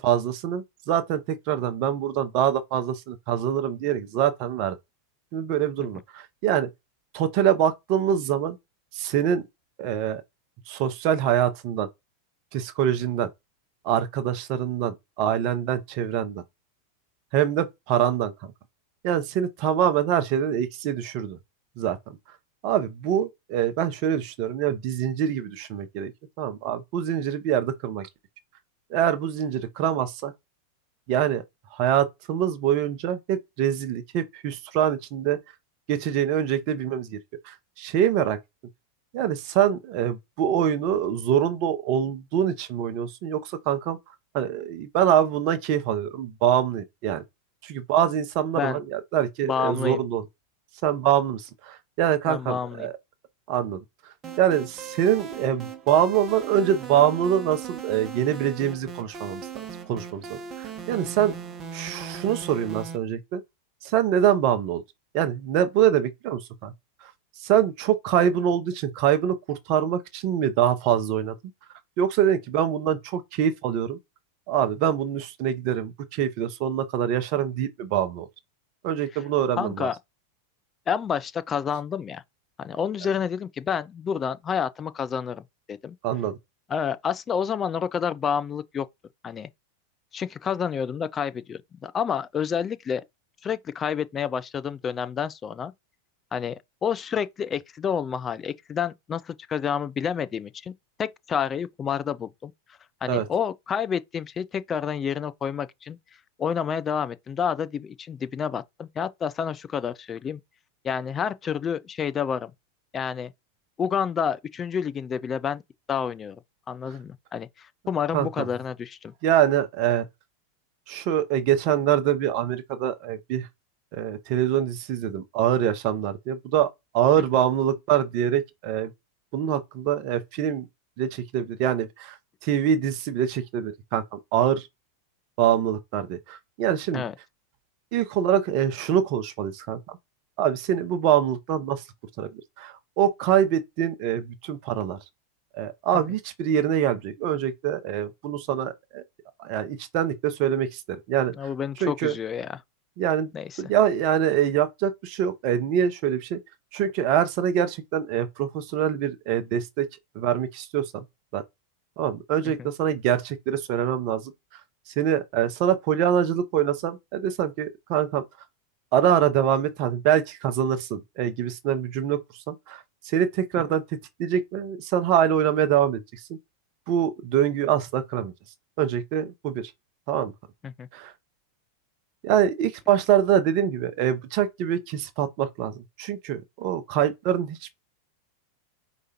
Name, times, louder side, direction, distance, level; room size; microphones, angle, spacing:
voice 1, 0.0-4.8 5.3-6.7 7.1-8.6 8.9-9.4 9.8-10.2 10.7-11.9 12.5-13.3 13.8-16.4 17.3-18.3 19.0-21.4 21.8-22.2 22.6-26.1 26.4-28.1 28.9-30.3 31.1-31.4 31.7-35.4 35.9-37.2 37.5-38.4 39.1-44.0 44.3-47.2 47.6-50.2 50.8-52.9 53.5-53.8 54.4-59.4 59.9-61.3 61.7-63.4 63.8-64.8 65.1-66.7 67.4-71.4 72.0-74.0 74.5-78.3 78.8-79.9 86.0-86.3 103.1-103.3 118.1-118.5 119.2-120.1 120.9-123.5 123.9-126.7 126.9-128.9 129.3-130.7 131.0-132.2 132.4-134.7 135.4-137.0 137.9-139.8 140.4-141.8 142.2-142.3 142.6-145.0 145.5-149.0 149.4-151.3 151.8-152.2 153.0-153.3 153.6-156.4 156.7-159.9 160.1-161.0 161.3-161.4 162.0-164.3 164.9-168.2 168.9-172.2 172.5-173.8 174.2-176.2 176.9-178.3 178.8-179.7 180.1-180.3 180.9-181.1 182.2-187.6, right 10 dB, 45° right, 0.7 m, -24 dB
voice 2, 49.4-50.0 52.3-52.9 79.6-79.9 80.9-82.2 82.6-86.0 86.7-88.9 89.2-89.5 90.1-93.0 93.4-95.7 96.3-100.7 101.0-102.5 103.0-106.0 106.4-110.4 110.8-112.5 112.9-113.3 113.8-115.6 115.9-116.4 116.7-119.1 136.9-137.1 151.4-152.6 153.3-153.6 162.6-162.7 180.6-180.9, left 7 dB, 25° left, 0.4 m, -29 dB
sound 1, 54.2-63.0, right 7 dB, 25° right, 1.0 m, -38 dB
4.8 x 2.9 x 2.8 m
figure-of-eight pair, 90°, 0 cm